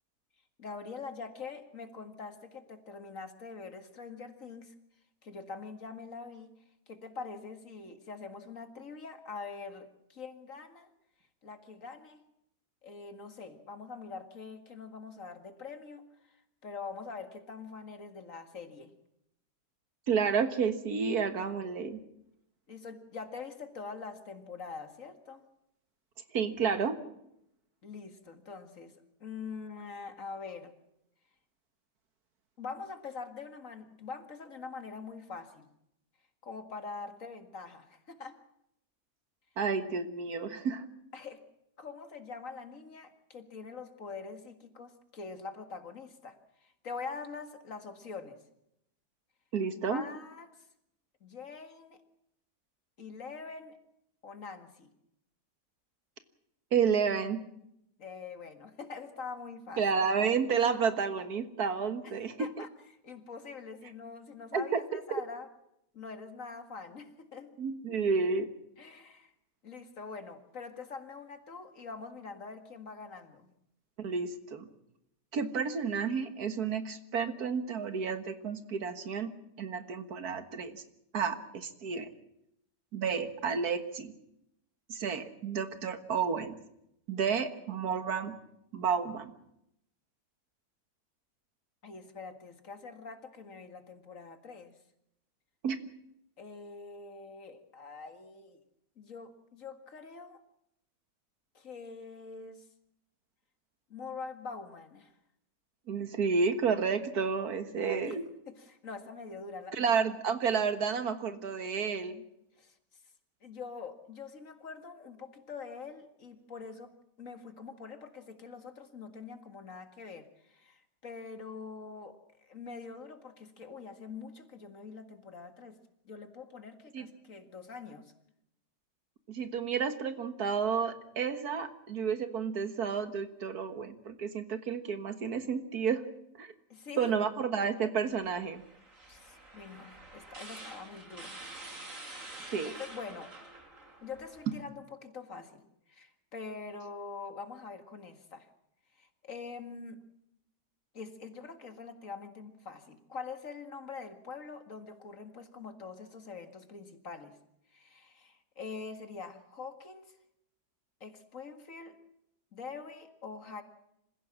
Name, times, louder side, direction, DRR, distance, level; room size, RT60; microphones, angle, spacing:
voice 1, 0.6-4.7 5.2-6.5 6.9-10.9 11.4-12.2 12.8-16.0 16.6-18.9 22.7-25.4 27.8-30.7 32.6-35.7 36.4-38.4 41.1-41.4 41.8-48.4 49.9-50.5 51.2-52.0 53.0-53.8 54.2-54.9 58.0-59.8 62.0-62.1 62.4-62.7 63.0-65.5 65.9-67.5 68.8-69.3 69.6-73.5 91.8-94.8 96.4-98.6 99.0-100.4 101.5-102.7 103.9-105.1 107.8-108.2 108.5-110.0 112.6-112.7 113.4-125.8 126.0-128.1 136.7-137.1 139.1-141.5 142.6-143.3 144.0-148.5 149.0-150.0 150.9-157.4 157.7-160.1 161.0-162.0 162.5-163.6, left 4 dB, 60° left, 8 dB, 2.3 m, -44 dB
voice 2, 20.1-22.0 26.3-27.0 39.6-40.8 49.5-50.0 56.7-57.4 59.8-62.5 64.5-65.2 67.6-68.5 74.0-74.7 75.3-80.8 81.1-82.1 82.9-84.1 84.9-86.6 87.1-88.3 88.7-89.3 95.6-95.8 105.9-108.2 109.7-112.2 126.9-127.1 129.3-136.0 136.4-136.5 137.0-138.6 142.5-142.7, right 6 dB, 85° right, 10 dB, 2.0 m, -31 dB
sound 1, 138.1-144.6, right 2 dB, 60° right, 3.8 m, -48 dB
26.0 x 15.5 x 7.4 m, 0.79 s
omnidirectional pair, 1.6 m